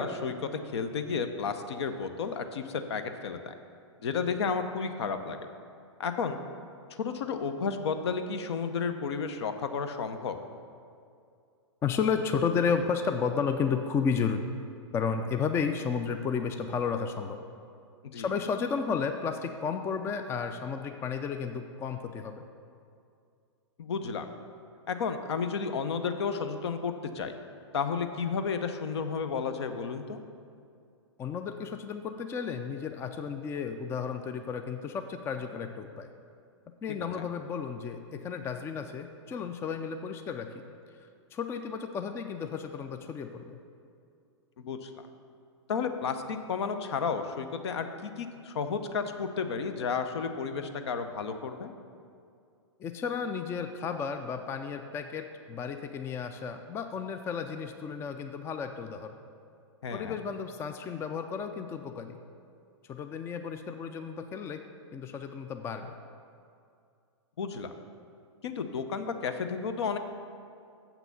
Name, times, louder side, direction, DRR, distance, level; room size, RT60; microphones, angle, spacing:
voice 1, 0.0-3.5 4.0-5.5 6.0-6.4 7.0-10.4 18.0-18.3 23.8-24.3 24.9-27.4 27.7-30.2 37.2-37.3 44.6-45.1 45.7-51.7 59.8-60.2 67.4-67.7 68.4-70.0, left 5 dB, 65° left, 8 dB, 0.7 m, -32 dB
voice 2, 11.8-14.5 14.9-17.4 18.2-22.5 31.2-36.1 36.8-40.5 41.3-43.6 52.8-59.2 59.9-62.2 62.9-64.6 64.9-65.9, left 6 dB, 15° left, 7 dB, 0.4 m, -32 dB
7.1 x 6.0 x 6.8 m, 2.4 s
hypercardioid pair, 110°, 15 cm